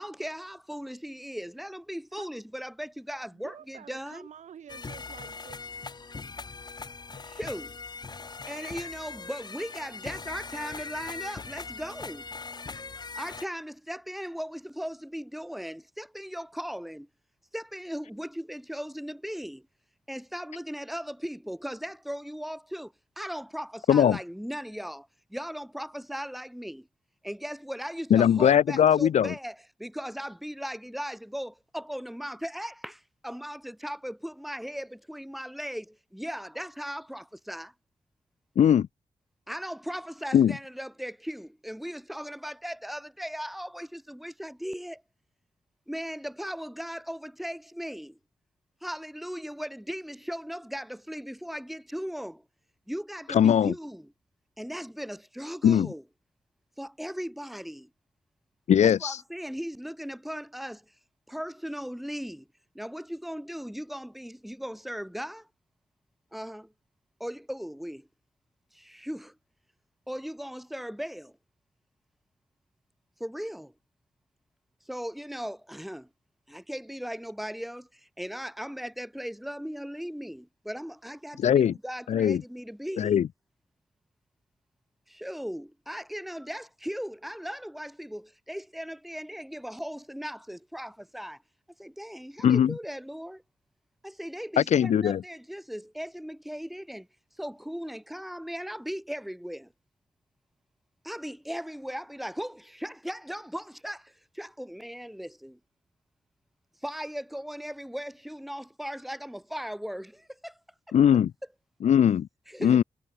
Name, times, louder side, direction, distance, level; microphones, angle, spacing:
voice 1, 0.0-4.3 7.2-7.8 8.5-12.3 13.1-17.1 17.5-19.7 20.1-26.9 27.2-37.7 39.5-45.0 45.9-48.2 48.8-52.4 52.9-54.1 54.6-56.0 56.8-57.9 58.8-60.9 61.3-62.5 62.7-65.5 66.3-66.7 67.2-68.1 68.7-69.4 70.1-71.4 73.2-73.7 74.9-76.1 76.5-83.2 85.1-91.4 91.8-93.4 94.0-97.1 97.4-99.7 101.0-105.6 106.8-110.6 112.5-112.8, equal, ahead, 2.3 m, -38 dB
voice 2, 3.3-5.8, right 8 dB, 90° right, 7.3 m, -49 dB
sound 1, 4.7-13.4, left 4 dB, 35° left, 0.7 m, -40 dB
voice 3, 23.9-24.2 28.1-29.3 38.6-38.9 40.3-40.6 53.3-53.7 55.6-55.9 58.7-59.2 81.4-81.7 82.1-82.4 83.0-83.3 92.4-92.8 94.6-95.2 110.9-111.3 111.8-112.3 112.6-112.8, left 9 dB, 80° left, 0.6 m, -20 dB
cardioid pair, 55°, 12 cm